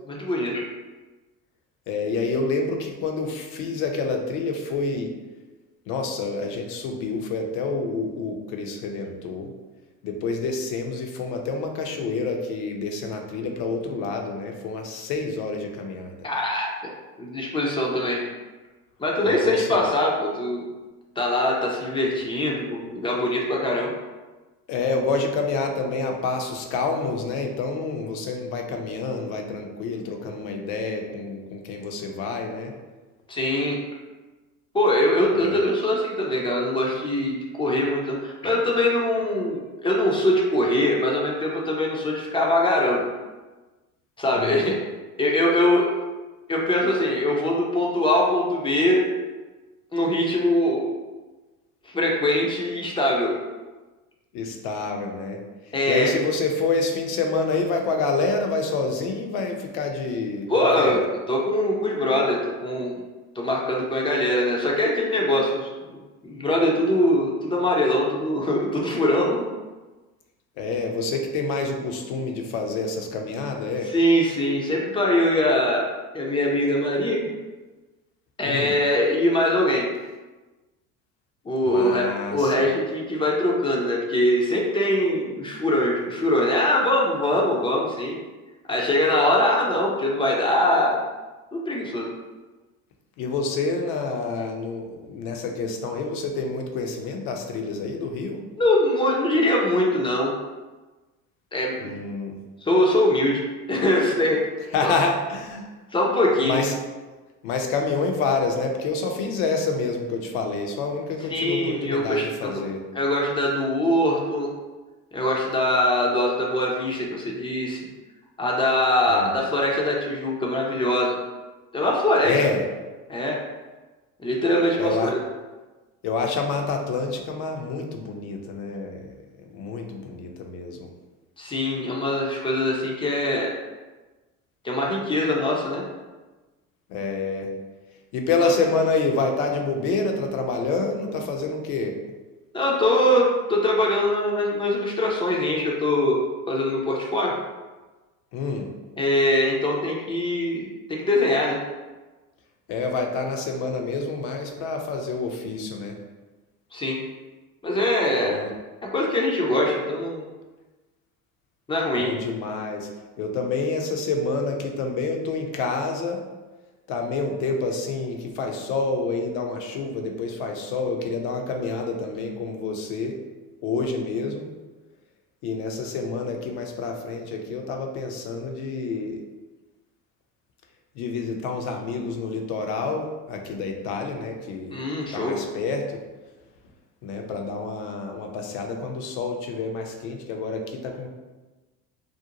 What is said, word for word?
Muito bonito. É, e aí eu lembro que quando eu fiz aquela trilha foi... Nossa, a gente subiu, foi até o, o Cristo Redentor. Depois descemos e fomos até uma cachoeira que descendo a trilha para outro lado, né? Foi umas seis horas de caminhada. Ah, disposição também. Mas tu nem sente passar, pô. Tu tá lá, tá se divertindo, pô. Lugar bonito pra caramba. É, eu gosto de caminhar também a passos calmos, né? Então você vai caminhando, vai tranquilo, trocando uma ideia com, com quem você vai, né? Sim. Pô, eu, eu, eu também sou assim também, cara. Eu não gosto de correr muito. Mas eu também não... Eu não sou de correr, mas ao mesmo tempo eu também não sou de ficar vagarando. Sabe? Eu, eu, eu, eu penso assim, eu vou do ponto A ao ponto B num ritmo frequente e estável. Estável, né? É... E aí se você for esse fim de semana aí, vai com a galera, vai sozinho, vai ficar de... Pô, eu tô com, com os brothers, tô, com, tô marcando com a galera, né? Só que é aquele negócio, brother é tudo, tudo amarelão, tudo, tudo furão. É, você que tem mais o costume de fazer essas caminhadas, é? Sim, sim, sempre para eu e a, a minha amiga Maria, é, e mais alguém. O, ah, o resto que, que vai trocando, né? Porque sempre tem os furões, os furões, né? Ah, vamos, vamos, vamos, sim. Aí chega na hora, ah, não, porque não vai dar. Tudo preguiçoso. E você, na, no, nessa questão aí, você tem muito conhecimento das trilhas aí do Rio? Não, não, não diria muito, não. É, hum. sou, sou humilde. Só um pouquinho. Mas, mas caminhou em várias, né? Porque eu só fiz essa mesmo que eu te falei. Só a única que eu tive a oportunidade de fazer. Eu gosto da do Horto, eu gosto da, do da Boa Vista, que você disse. A da, da Floresta da Tijuca, maravilhosa. É uma floresta. É. É. Literalmente uma floresta. Eu acho a Mata Atlântica muito bonita, né? Muito bonita mesmo. Sim, é uma das coisas assim que é, que é uma riqueza nossa, né? É. E pela semana aí, vai estar de bobeira, tá trabalhando, tá fazendo o quê? Não, eu tô, tô trabalhando nas, nas ilustrações, gente, que eu tô fazendo no portfólio. Hum. É, então tem que, tem que desenhar, né? É, vai estar na semana mesmo mais para fazer o ofício, né? Sim. Mas é, é coisa que a gente gosta, então não é ruim. Demais. Eu também, essa semana aqui também, eu tô em casa, tá meio um tempo assim que faz sol, aí dá uma chuva, depois faz sol. Eu queria dar uma caminhada também como você, hoje mesmo. E nessa semana aqui, mais pra frente aqui, eu tava pensando de... de visitar uns amigos no litoral aqui da Itália, né, que hum, tá mais perto, né, para dar uma, uma passeada quando o sol estiver mais quente, que agora aqui tá com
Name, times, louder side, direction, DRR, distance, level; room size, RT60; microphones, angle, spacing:
voice 1, 0.1-0.7 16.2-16.9 17.2-18.2 19.0-20.6 21.2-23.9 33.3-33.8 34.7-43.1 44.2-44.8 45.2-45.9 46.5-49.1 49.9-50.9 51.9-53.4 55.7-56.2 60.5-61.0 61.3-63.0 63.4-69.4 73.9-75.8 76.1-77.2 78.4-79.9 81.5-88.2 88.7-91.0 91.5-92.1 98.6-100.3 101.5-101.9 102.6-103.4 103.7-104.4 104.8-104.9 105.9-106.6 111.3-112.6 112.9-114.5 115.1-117.8 118.4-121.2 121.7-122.4 123.1-123.4 124.2-125.2 131.4-133.5 134.6-135.8 138.4-138.5 142.5-147.3 149.0-151.6 156.7-157.0 157.6-158.3 158.8-160.3 161.7-162.1 184.7-185.4, left 1 dB, 10° left, -2 dB, 0.4 m, -22 dB
voice 2, 1.9-5.1 5.9-9.5 10.0-16.2 19.2-19.8 24.7-32.7 35.4-35.6 44.3-44.7 54.3-61.0 70.6-73.9 78.4-78.7 81.6-82.5 93.2-98.4 101.8-102.4 104.7-105.7 106.4-106.8 107.4-112.8 119.1-119.3 122.2-122.6 124.8-125.1 126.0-130.9 136.9-137.5 138.1-142.0 148.3-148.7 152.7-156.0 158.2-158.5 162.0-162.9 163.2-166.2 166.9-173.2 173.6-174.5 175.4-179.2 181.0-184.8 185.1-186.0 187.0-191.1, left 4 dB, 55° left, 3 dB, 0.6 m, -28 dB
2.5 x 2.1 x 2.8 m, 1.2 s
hypercardioid pair, 80°, 45 cm